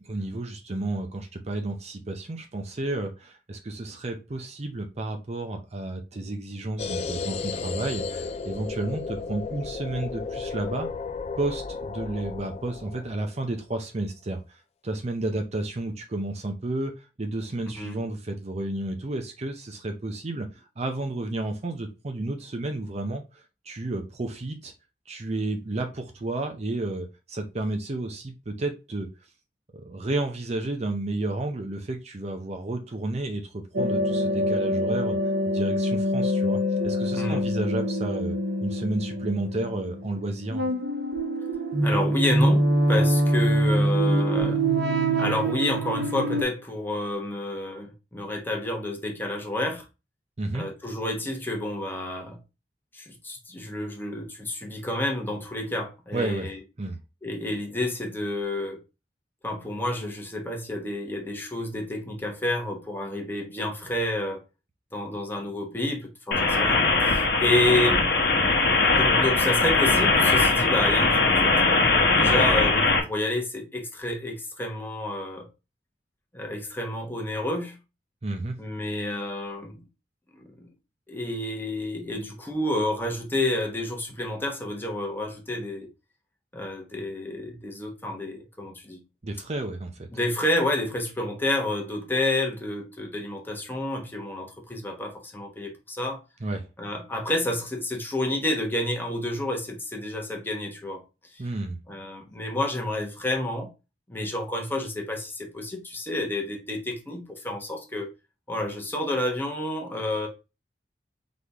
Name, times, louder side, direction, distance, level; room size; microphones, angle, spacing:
voice 1, 0.0-10.9 11.4-24.7 25.1-29.1 29.7-35.2 35.5-40.6 50.4-50.7 56.1-56.5 56.8-57.0 72.3-72.4 78.2-78.6 89.2-90.1 96.4-96.7 101.4-101.8, right 2 dB, 35° right, 0.6 m, -32 dB
sound 1, 6.8-13.4, left 4 dB, 35° left, 0.4 m, -34 dB
sound 2, 33.7-46.4, right 1 dB, 60° right, 0.9 m, -24 dB
voice 2, 41.8-44.6 45.2-49.8 50.5-52.4 52.9-56.6 57.2-58.8 59.4-64.4 64.9-68.2 68.9-71.5 72.1-75.5 76.3-77.8 78.6-79.8 80.3-80.7 81.1-85.9 86.5-89.0 90.1-96.2 96.8-101.0 101.3-101.4 101.9-103.7 104.1-108.1 108.5-110.3, left 1 dB, 10° left, 1.1 m, -29 dB
sound 3, 66.3-73.0, left 3 dB, 65° left, 0.9 m, -21 dB
4.1 x 3.2 x 3.4 m
head